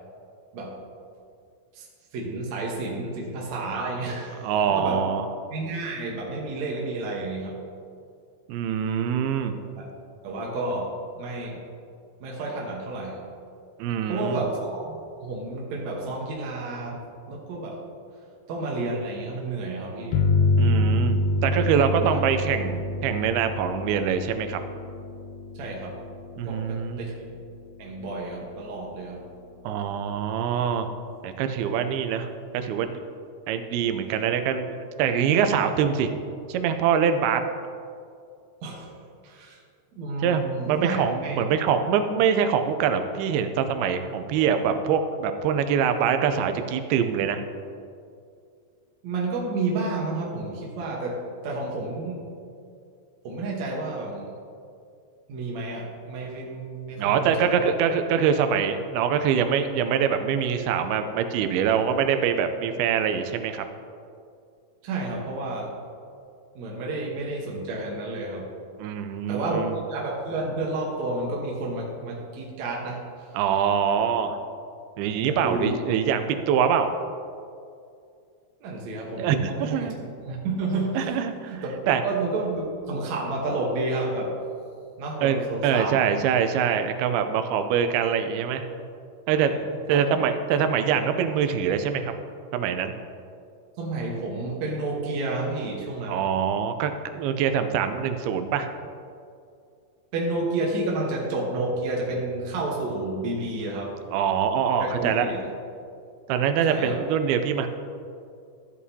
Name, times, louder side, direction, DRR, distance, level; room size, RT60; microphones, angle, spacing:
voice 1, 2.1-5.1 5.5-7.6 9.4-9.5 9.8-9.9 10.2-11.6 12.2-13.2 14.1-17.0 17.3-17.8 18.5-20.2 22.1-22.2 25.6-26.0 26.4-27.1 27.8-29.2 38.6-38.9 39.2-39.6 40.0-41.4 49.0-52.3 53.2-54.3 55.3-57.7 64.8-65.8 66.6-68.5 69.3-69.6 69.9-73.3 75.2-76.0 78.6-79.9 80.3-81.7 82.0-84.4 85.0-86.0 86.3-86.4 89.4-89.6 89.9-90.0 93.8-96.3 100.1-103.9 104.8-105.4 106.7-107.0, right 2 dB, 65° right, -3 dB, 1.9 m, -30 dB
voice 2, 4.4-5.3 8.5-9.5 13.8-14.5 20.6-24.6 26.4-27.1 29.6-30.9 31.2-32.9 33.5-36.1 36.5-37.4 40.2-47.4 57.0-63.7 68.8-69.8 73.3-74.4 75.0-76.9 79.2-80.0 81.0-81.5 81.9-82.0 85.2-88.7 89.3-89.5 89.9-92.1 92.5-92.9 96.1-98.7 104.1-105.3 106.3-107.7, right 7 dB, 80° right, 8 dB, 2.5 m, -24 dB
sound 1, 20.1-29.4, left 2 dB, 85° left, 1.9 m, -27 dB
14.0 x 8.5 x 2.8 m, 2.4 s
omnidirectional pair, 4.5 m